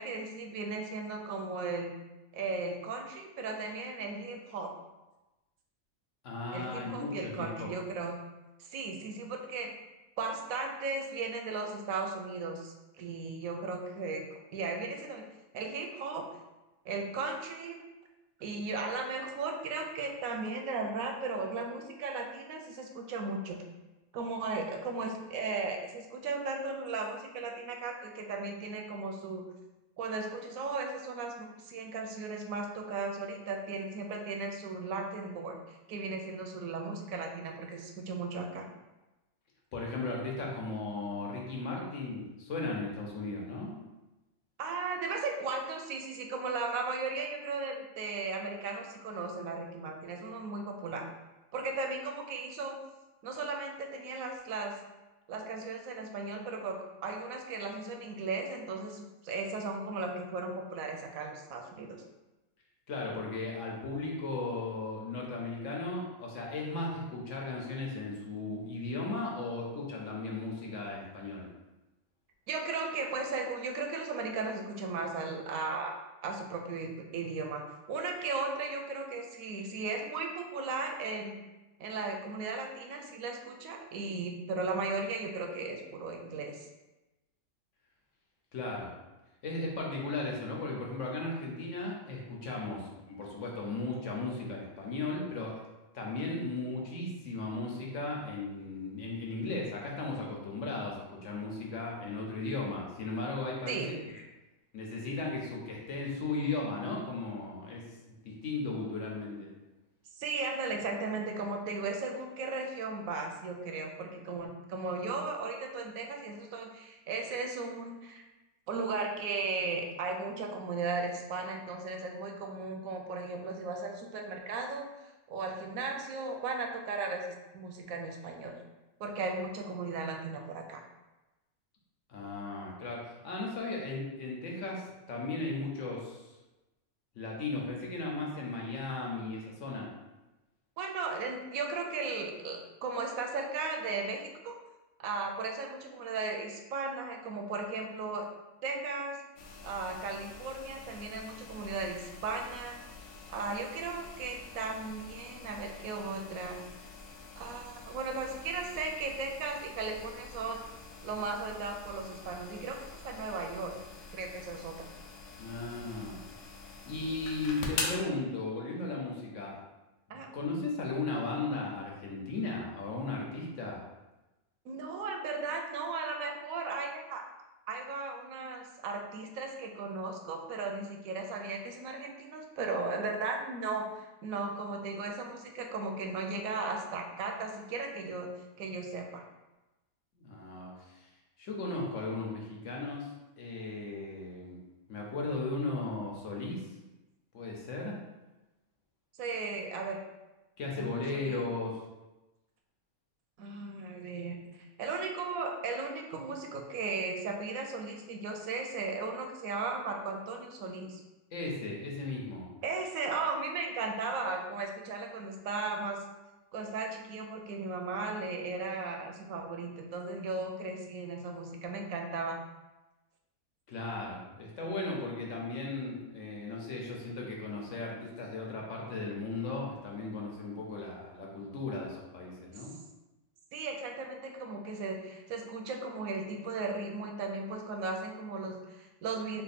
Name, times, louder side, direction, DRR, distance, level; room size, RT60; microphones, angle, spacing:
voice 1, 0.0-1.9 2.3-4.7 6.5-8.2 8.6-9.7 10.2-14.2 14.5-15.2 15.5-16.2 16.8-17.8 18.4-23.6 24.1-29.4 30.0-38.7 44.6-51.1 51.5-52.8 53.2-54.7 55.3-62.0 72.5-81.3 81.8-86.7 103.7-103.9 110.1-118.2 118.7-124.9 125.3-128.6 129.0-130.8 140.8-144.6 145.0-148.3 148.6-149.2 149.6-152.8 153.3-156.6 157.4-160.6 161.0-162.8 163.0-163.7 164.1-164.8 170.1-170.3 174.6-177.2 177.7-188.3 188.6-189.2 199.2-200.0 200.8-201.4 203.4-204.4 204.8-211.0 212.6-216.0 216.5-222.4 232.6-232.7 233.5-239.4, right 3 dB, 90° right, 3 dB, 1.0 m, -36 dB
voice 2, 6.2-7.7 39.7-43.7 62.9-71.5 88.5-88.9 89.4-95.6 95.9-104.2 104.7-108.0 108.2-109.5 132.1-136.2 137.1-139.9 165.4-166.2 166.8-169.6 170.1-173.8 190.1-191.1 191.4-193.1 193.4-194.6 194.9-196.7 197.3-198.0 200.6-201.8 211.3-212.5 223.7-232.7, left 3 dB, 70° left, -2 dB, 1.1 m, -36 dB
sound 1, 149.4-168.0, left 4 dB, 90° left, 1.0 m, -45 dB
3.4 x 2.0 x 4.1 m, 1.0 s
omnidirectional pair, 1.4 m